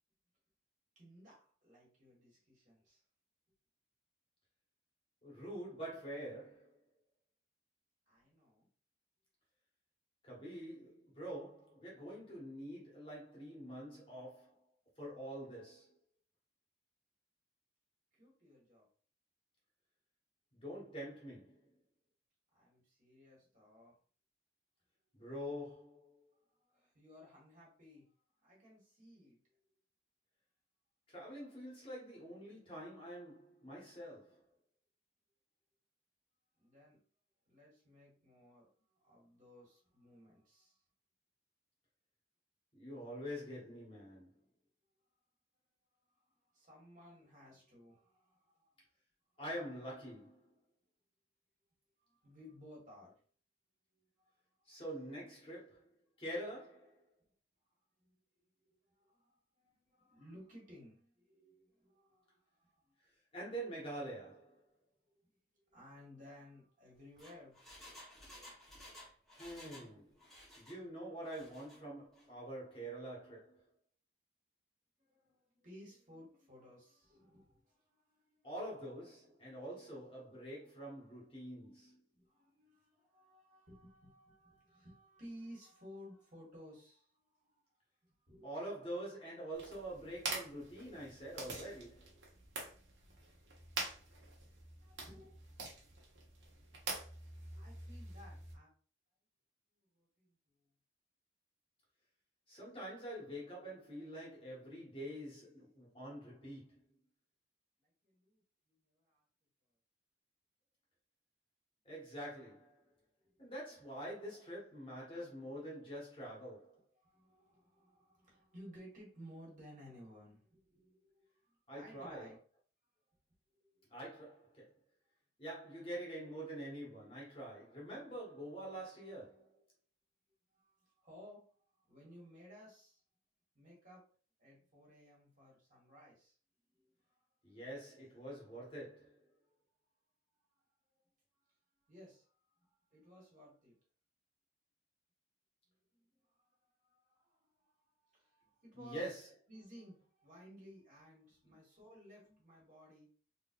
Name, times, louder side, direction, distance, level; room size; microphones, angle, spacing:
voice 1, 0.9-3.0 8.1-8.7 18.1-18.9 22.5-24.0 26.5-28.1 28.4-29.6 36.6-37.0 37.4-38.7 39.0-40.8 46.1-48.8 52.0-53.2 53.9-54.3 58.0-62.9 65.1-67.6 75.1-78.5 81.0-81.1 82.1-87.6 88.0-88.5 94.8-95.3 97.5-98.7 99.8-100.7 107.8-109.2 113.2-113.5 117.0-122.4 123.6-123.8 130.5-131.4 131.8-133.0 133.5-134.0 134.4-136.3 136.7-137.2 141.3-141.5 141.8-143.8 145.9-149.2 149.5-153.1, equal, 40° right, 1.7 m, -58 dB
voice 2, 5.2-6.8 10.2-14.6 15.0-15.9 20.5-21.6 25.1-26.2 31.1-34.4 42.7-44.3 49.4-50.5 54.7-55.9 56.2-57.0 63.3-64.6 69.4-70.2 70.6-73.6 78.4-82.0 88.4-92.2 102.5-106.8 111.8-112.8 113.4-116.8 121.7-122.3 123.9-124.7 125.4-129.6 137.4-139.2 148.7-149.2 151.5-151.6, right 1 dB, 30° left, 1.4 m, -46 dB
Engine, 66.9-69.9 70.2-70.8 71.2-71.8 72.1-72.2, left 1 dB, ahead, 1.0 m, -55 dB
sound 1, 89.5-98.5, right 3 dB, 75° right, 1.2 m, -46 dB
3.7 x 3.2 x 2.5 m
head